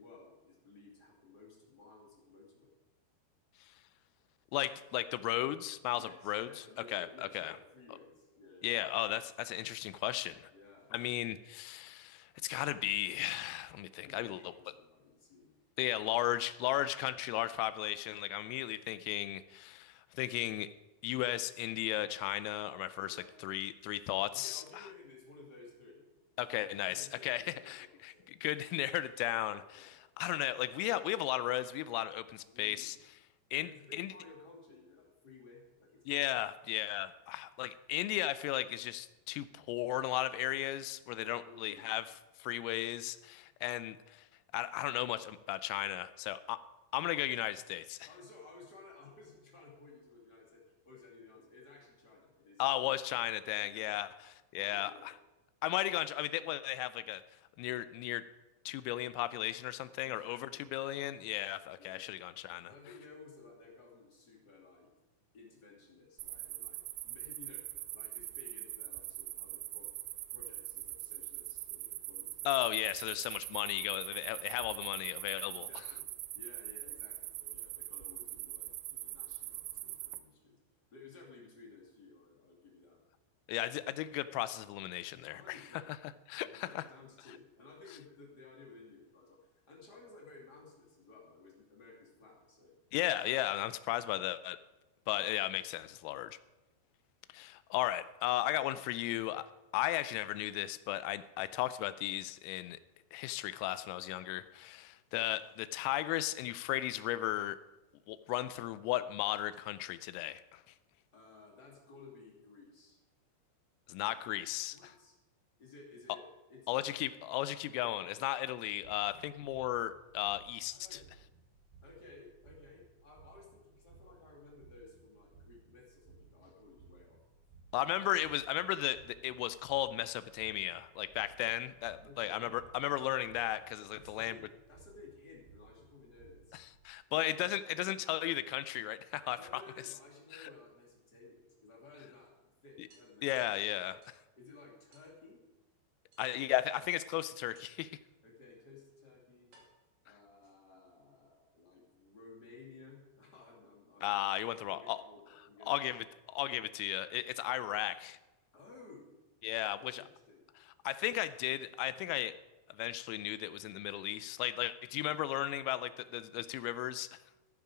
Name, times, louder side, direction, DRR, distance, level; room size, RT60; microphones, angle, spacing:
voice 1, 0.0-2.7 5.9-8.7 10.5-10.9 14.0-15.6 23.1-23.3 24.3-26.1 26.3-28.3 29.7-29.9 32.5-33.0 33.6-36.3 41.1-41.8 48.1-52.8 53.6-53.9 54.6-55.1 60.0-60.7 61.8-62.1 62.7-64.9 65.3-69.9 70.3-72.5 75.5-76.1 76.3-80.6 80.9-83.0 85.3-85.9 86.4-92.7 111.1-113.0 114.7-115.2 115.6-116.9 119.1-119.3 120.7-121.0 121.8-127.2 127.8-128.1 132.0-132.6 133.9-136.6 137.1-137.8 139.4-143.6 144.4-145.4 148.2-149.5 150.0-154.2 154.5-155.9 158.5-159.2 159.8-160.4, left 3 dB, 30° left, -2 dB, 1.9 m, -56 dB
voice 2, 4.5-7.6 8.6-10.5 10.9-14.4 15.8-20.7 21.0-24.6 26.4-33.0 33.5-34.1 36.1-42.1 42.4-44.2 44.5-46.6 46.9-48.1 52.6-55.1 55.6-57.2 57.6-58.3 58.7-62.7 72.5-75.7 83.5-85.6 86.3-86.8 92.9-94.6 95.1-96.4 97.3-99.5 99.7-102.8 103.1-107.6 108.1-110.6 113.9-114.9 116.7-121.0 127.7-134.4 136.5-139.6 140.3-140.5 143.2-144.0 146.2-148.0 154.0-155.0 155.7-158.2 159.4-160.0 160.8-162.4 162.7-167.2, left 15 dB, 85° left, 14 dB, 3.3 m, -35 dB
sound 1, 66.2-80.2, right 17 dB, 85° right, 2.8 m, -43 dB
sound 2, 118.8-136.9, right 4 dB, 65° right, 2.7 m, -61 dB
sound 3, 141.4-141.5 141.9-142.0 142.3-142.4 142.9-144.3 144.9-145.2 146.1-146.7 147.5-148.0 148.8-148.9 149.5-150.9, right 2 dB, 40° right, 3.4 m, -67 dB
15.0 x 11.0 x 5.0 m, 1.1 s
omnidirectional pair, 5.9 m